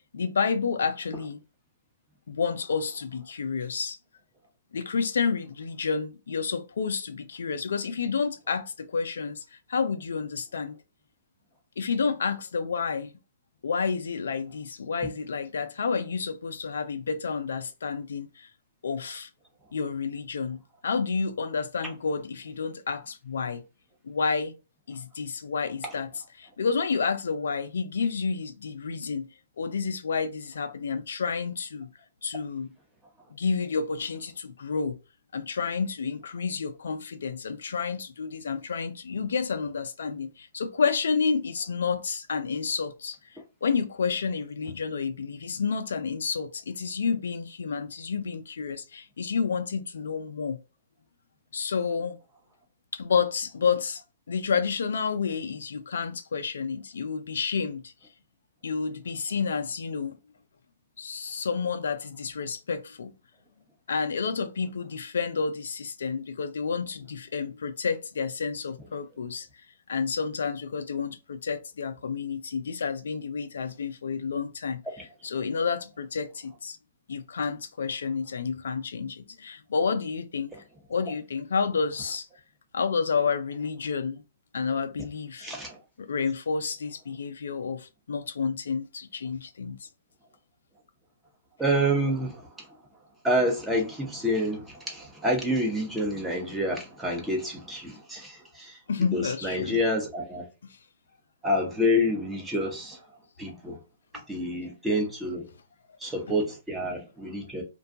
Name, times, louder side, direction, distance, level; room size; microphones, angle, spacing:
voice 1, 0.1-1.4 2.3-4.0 4.7-10.8 11.8-13.1 13.6-18.5 18.8-19.3 19.7-23.6 24.0-24.5 24.9-29.3 29.6-31.9 32.2-32.7 33.3-35.0 35.3-50.6 51.5-52.2 52.9-57.9 58.6-60.2 61.0-63.1 63.9-69.5 69.9-76.8 77.1-80.5 80.9-82.3 82.7-84.2 84.5-85.6 86.0-89.9 98.9-99.8 100.6-100.8, left 5 dB, 75° left, 0.3 m, -30 dB
voice 2, 85.4-85.8 91.6-92.4 93.2-98.8 99.1-100.5 101.4-103.0 103.4-103.8 104.3-105.5 106.0-107.6, equal, 10° right, 0.7 m, -28 dB
2.6 x 2.2 x 2.5 m
hypercardioid pair, 125°, 0 cm